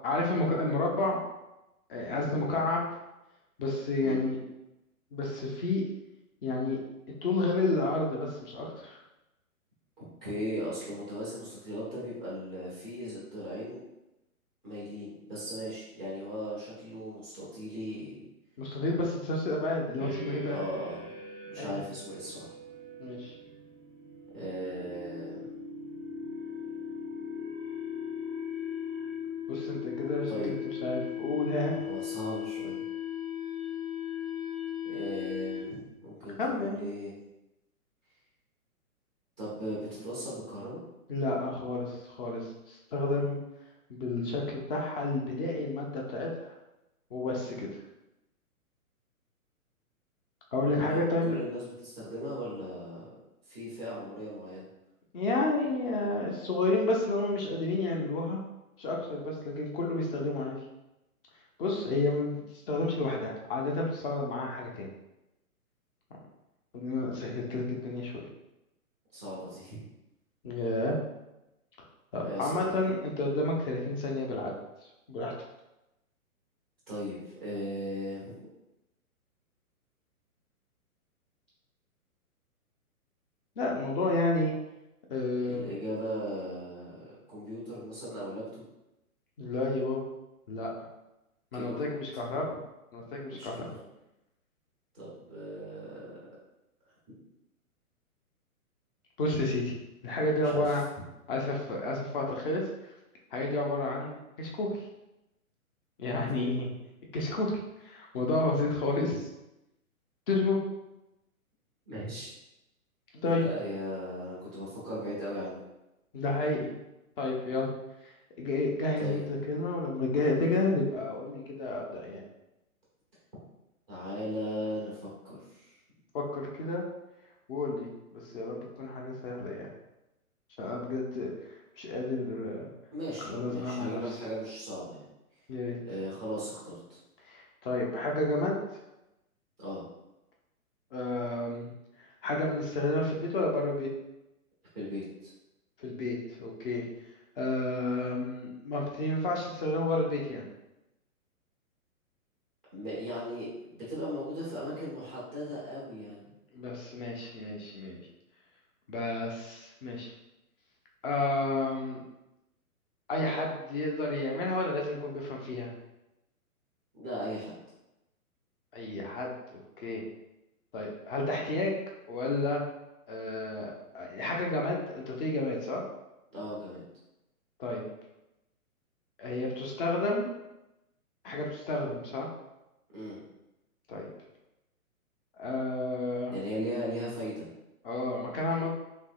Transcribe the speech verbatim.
عارف المك- المربع، آه، قصدي مكعب. بس مم. يعني، بس في، يعني الطول غير العرض بس مش اكتر. اوكي، اصل متوازي مستطيلات ده بيبقى ال- فيه زي الضلعين مايلين، بس ماشي يعني هو شكله مستطيلي. مستطيل بس متساوي الابعاد، اللي هو اسمه ايه بقى؟ اه اه، مش ايوه. عارف اسمه ايه الصراحة. ماشي. آه... بص انت كده طيب، شكلك مش عارف، قول ها. هو صعب شوية. آه... ممكن خمن. تقول ايه؟ طب بتتوصل بالكهرباء؟ لا خالص خالص، بتستخدم بالشكل بتاعها البدائي، المادة بتاعتها، وبس كده. اقول لك حاجة وكل تانية. الناس بتستخدمها ولا في فئة عمرية معينة؟ يعني آه، الصغيرين بس اللي هم مش قادرين يعملوها، مش اكتر، بس لكن كله بيستخدمه عادي. بص هي ما بتستخدمش لوحدها، عادة بتستخدم معاها حاجة تاني. أنا سهلت لك الدنيا شوية. صعبة دي. ياه. طب لا صعبة. عامة انت قدامك ثلاثين ثانية بالعد، براحتك. طيب آه... لا الموضوع يعني أه. الإجابة كمبيوتر مثلا أو لابتوب؟ لا يا بابا، لا. ما انا قلت لك كيبورد؟ مش كهرباء، انا قلت لك مش مش كهرباء. كده. طب آه... بص يا سيدي، الحاجة دي مش عبارة عن، عارف. اسف اسف وقت خلص. الحاجة دي عبارة عن كشكول. يعني الكشكول، موضوع بسيط خالص. تشبه. ماشي. طيب. لا هي، أنا كنت بفكر بعيد قوي عنه. ده حقيقي. طيب يلا، جاي- جهز طيب انت كلمة، ولما تجهز تجهز يبقى قول لي كده ابدأ يعني. تعالى نفكر. فكر كده وقول لي، بس يا رب تكون حاجة سهلة يعني، عشان انا بجد مش قادر آه، ماشي اخلص دماغ ماشي، مع هجيب لك نفسي. حاجة مش صعبة يعني. يا ريت. آه خلاص اخترت. طيب حاجة جماد. اه. أم، حاجة بنستخدمها في البيت ولا برا البيت؟ في البيت. في البيت، اوكي. أم، ما بتنفعش تستخدمها برا البيت يعني؟ م- يعني بتبقى موجودة في أماكن محددة قوي يعني. بس ماشي ماشي ماشي. بس ماشي. أم... أي حد يقدر يعملها ولا لازم يكون بيفهم فيها؟ لا، أي حد. أي حد، أوكي. طيب هل ده احتياج ولا أه... حاجة جماد؟ أنت قلت لي جماد صح؟ اه جماد. طيب هي بتستخدم، حاجة بتستخدم صح؟ امم. طيب اه. يعني هي ليها ليها فايدة. اه مكانها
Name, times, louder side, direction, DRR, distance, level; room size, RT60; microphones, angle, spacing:
voice 1, 0.0-1.2 1.9-2.8 3.6-4.4 5.1-5.8 6.4-6.8 7.2-9.0 18.6-20.6 21.6-21.8 23.0-23.3 29.5-30.5 30.8-31.7 36.4-36.8 41.1-43.4 43.9-46.5 47.1-47.8 50.5-51.4 55.1-58.4 58.8-60.6 61.6-64.9 66.7-68.1 70.4-71.0 72.1-74.5 75.1-75.3 83.6-84.5 85.1-85.7 89.4-90.0 90.5-90.7 91.5-92.5 92.9-93.7 99.2-99.8 100.0-100.8 101.3-102.6 103.3-104.8 106.0-106.7 107.1-107.6 107.8-109.3 110.3-110.6 113.1-113.4 116.1-116.7 117.2-117.7 118.0-122.2 126.1-126.8 127.5-129.7 130.6-131.3 131.8-132.7 133.2-134.0 135.5-135.8 137.3-138.6 140.9-141.7 142.2-143.9 145.8-146.8 147.4-150.4 156.5-158.0 158.9-160.1 161.0-162.0 163.1-165.7 168.7-169.3 169.8-170.0 170.7-171.8 172.1-172.6 173.1-175.8 177.6-177.8 179.2-180.3 181.2-182.3 183.9-184.1 185.4-186.3 187.8-188.7, left 2 dB, 40° left, -1 dB, 0.8 m, -31 dB
voice 2, 10.0-13.8 14.6-18.2 20.5-21.1 21.5-22.5 24.3-25.5 30.3-30.6 31.9-32.8 34.8-37.1 39.4-40.8 50.8-53.2 53.5-54.7 69.1-69.8 72.2-72.8 76.9-78.3 85.4-88.6 91.5-91.8 93.3-93.8 94.9-96.2 97.1-97.2 100.4-100.8 111.9-112.3 113.4-115.6 119.0-119.3 123.9-125.8 132.9-135.1 135.8-137.0 139.6-139.8 144.7-145.3 152.7-156.3 166.9-167.6 176.3-176.8 182.9-183.2 186.3-187.5, equal, ahead, -8 dB, 0.4 m, -38 dB
sound 1, 20.0-35.9, left 8 dB, 20° left, 1.5 m, -38 dB
3.6 x 3.1 x 2.4 m, 0.93 s
hypercardioid pair, 135°, 44 cm